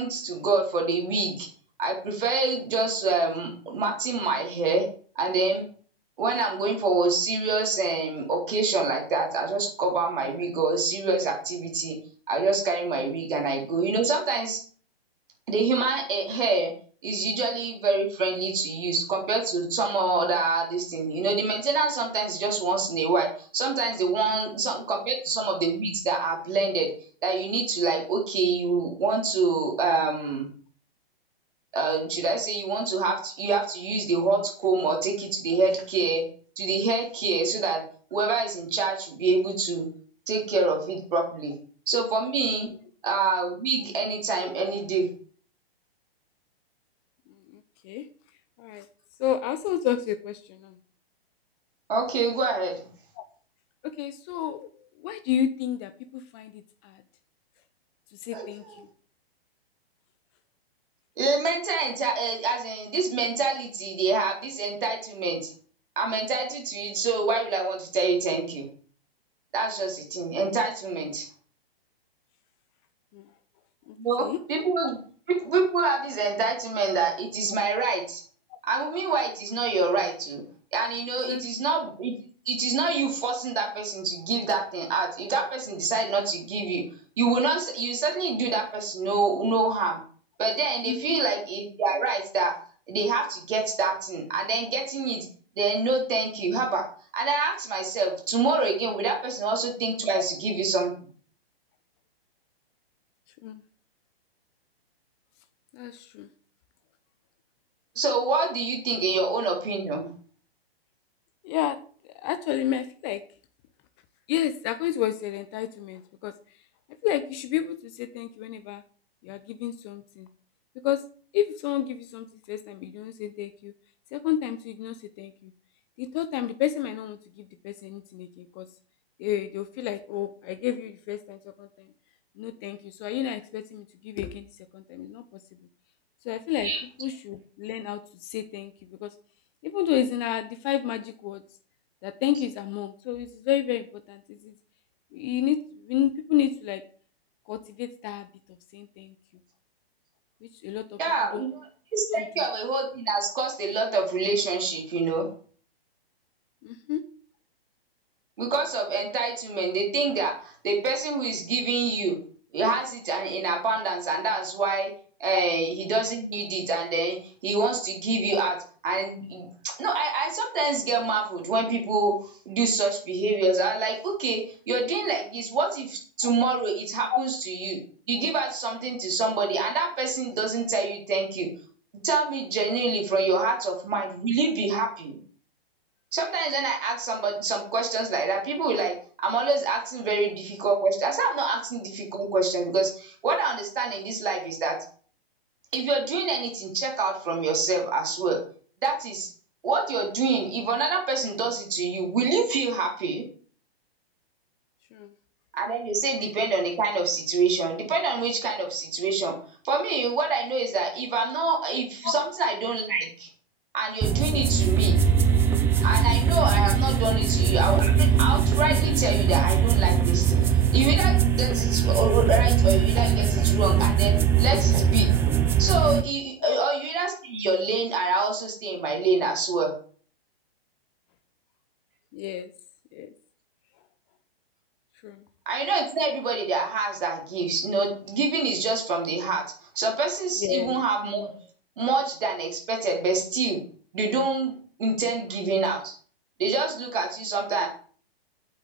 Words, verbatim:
Thanks to God for the wig. I prefer just um matting my hair, and then when I'm going for a serious um occasion like that, I just cover my wig, or serious activity, I just carry my wig and I go. You know, sometimes the human um hair is usually very friendly to use compared to some other this thing. You know, the main ten ance sometimes is just once in a while. Sometimes the one some compared to some of the wigs that are blended, that you need to, like, okay, you want to um um should I say, you want to have to, you have to use the hot comb or take it to the head care to the hair care, so that whoever is in charge will be able to take care of it properly. So for me, uh wig anytime, any day. Okay. All right. So I also want to ask you a question now. Okay, go ahead. Okay, so why do you think that people find it hard to say thank you? um mental enti- um as in this mentality, they have this entitlement. I'm entitled to it, so why would I want to tell you thank you? That's just the thing, entitlement. Hmm. No, Okay. people people people have this entitlement that it is my right, and meanwhile it is not your right too. And you know, it is Exactly. not it, it is not you forcing that person to give that thing out. If that person decide not to give you, you will not s- you certainly do that person no no harm. But then they feel like it's their right that they have to get that thing, and then getting it, then no thank you, haba. And I ask myself, tomorrow again, will that person also think twice to give you something? True. That's true. So what do you think, in your own opinion? Yeah, actually, me, I feel like yes, according to what you said, entitlement. Because I feel like you should be able to say thank you whenever you are given something. Because if someone gives you something first time, you don't say thank you. Second time too, you don't say thank you. The third time, the person might not want to give the person anything again, because they they'll feel like, oh, I gave you the first time, second time, no thank you. So are you not expecting me to give you again the second time? It's not possible. So I feel like people should learn how to say thank you, because even though it's in our the five magic words, that thank you is among. So it's very, very important. It is you need we need, people need to like cultivate that habit of saying thank you, which a lot of people Yeah, you don't know, this don't do. taking of a whole thing has caused a lot of relationship, you know. Mm-hmm. Because of entitlement, they think that the person who is giving you, he has it and in abundance, and that's why um he doesn't need it, and then he wants to give you out. And no, I I sometimes get marveled when people do such behaviours. I'm like, okay, you're doing like this, what if tomorrow it happens to you, you give out something to somebody and that person doesn't tell you thank you? Tell me genuinely, from your heart of mind, will you be happy? Sometimes when I ask somebody some questions like that, people will like, I'm always asking very difficult questions. I say I'm not asking difficult questions, because what I understand in this life is that if you're doing anything, check out from yourself as well. That is what you're doing. If another person does it to you, will you feel happy? True. And then they say depend on the kind of situation. Depend on which kind of situation. For me, what I know is that if I'm not, if something I don't like and you're doing it to me, and I know I have not done it to you, I will outrightly tell you that I don't like this thing. You either get it or right, or you either get it wrong, and then let it be. So you, or you either stay in your lane and I also stay in my lane as well. Yes. Yes. True. I know it's not everybody that has that gives. You know, giving is just from the heart. Some persons even Yeah. have more much than expected, but still they don't intend giving out. They just look at you sometimes.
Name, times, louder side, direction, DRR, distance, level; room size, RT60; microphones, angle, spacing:
voice 1, 0.0-1.5 1.8-4.9 5.2-5.6 6.2-12.0 12.3-14.6 15.5-16.7 17.0-26.9 27.2-30.5 31.7-36.2 36.6-37.8 38.1-39.9 40.3-41.5 41.9-42.7 43.0-45.1 51.9-52.8 58.3-58.8 61.2-65.5 66.0-68.7 69.5-71.3 74.0-75.0 75.3-78.2 78.6-80.4 80.7-82.1 82.5-86.8 87.2-90.0 90.4-92.5 92.9-95.3 95.6-96.9 97.1-100.9 108.0-110.1 136.6-136.8 151.0-151.5 151.9-155.3 158.4-162.1 162.5-164.9 165.2-168.6 168.8-177.8 178.1-181.5 182.0-185.2 186.1-188.9 189.2-194.8 195.7-198.4 198.8-199.3 199.6-203.2 205.5-209.3 209.6-213.3 213.7-215.0 215.8-225.1 225.6-229.7 235.5-239.4 239.7-241.3 241.8-243.6 243.9-245.9 246.4-247.7, right 4 dB, 55° right, 1 dB, 4.0 m, -26 dB
voice 2, 49.2-50.8 53.2-53.3 53.8-54.7 55.0-57.0 58.2-58.9 73.1-73.2 73.9-74.4 78.5-78.6 81.3-81.4 90.8-91.2 100.1-100.2 103.4-103.6 105.7-106.3 111.4-111.8 112.1-113.2 114.3-116.3 117.0-118.8 119.2-120.3 120.8-121.0 121.3-123.7 124.1-125.5 126.0-128.7 129.2-131.9 132.4-135.2 136.2-136.7 137.0-138.7 139.0-139.1 139.6-141.4 142.0-144.5 145.1-146.8 147.5-148.3 148.7-149.1 150.4-151.0 151.3-151.5 152.1-152.2 156.6-157.0 165.3-165.5 176.2-176.3 177.1-177.2 204.9-205.1 212.0-212.2 214.4-214.5 217.0-217.1 226.4-226.6 232.1-232.5 232.9-233.1 235.0-235.2 240.4-240.8, left 11 dB, 25° left, 12 dB, 0.7 m, -30 dB
sound 1, 214.0-226.0, right 8 dB, 5° right, 0.5 m, -21 dB
8.8 x 7.1 x 7.7 m, 0.43 s
figure-of-eight pair, 120°, 31 cm